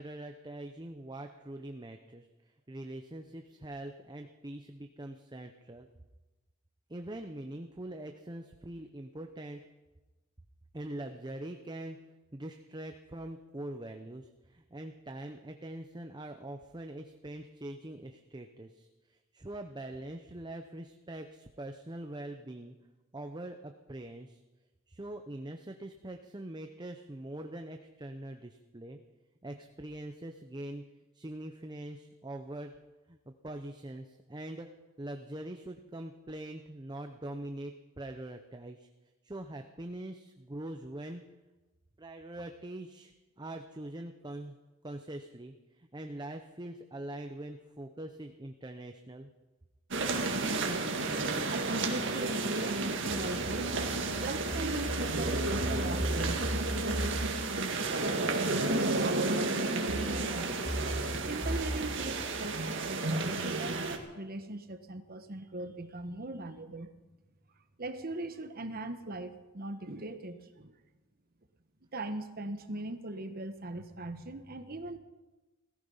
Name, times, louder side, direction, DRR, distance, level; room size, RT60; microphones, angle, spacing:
voice 1, 0.0-2.3 2.7-5.9 6.9-9.6 10.7-12.0 12.3-18.9 19.3-22.7 23.1-24.4 24.9-29.0 29.4-30.8 31.1-32.7 33.1-34.7 35.0-38.9 39.2-41.2 42.0-43.1 43.4-44.6 44.8-49.3, right 1 dB, 20° right, 6 dB, 0.7 m, -43 dB
sound 1, 49.9-64.0, right 3 dB, 65° right, 1.9 m, -32 dB
voice 2, 50.4-56.5 56.8-60.5 60.9-63.8 64.1-66.9 67.8-70.8 71.9-75.0, right 2 dB, 45° right, 8 dB, 1.2 m, -40 dB
sound 2, 53.1-58.1 59.9-62.9, equal, 5° left, 2.4 m, -38 dB
17.5 x 15.0 x 5.6 m, 1.1 s
head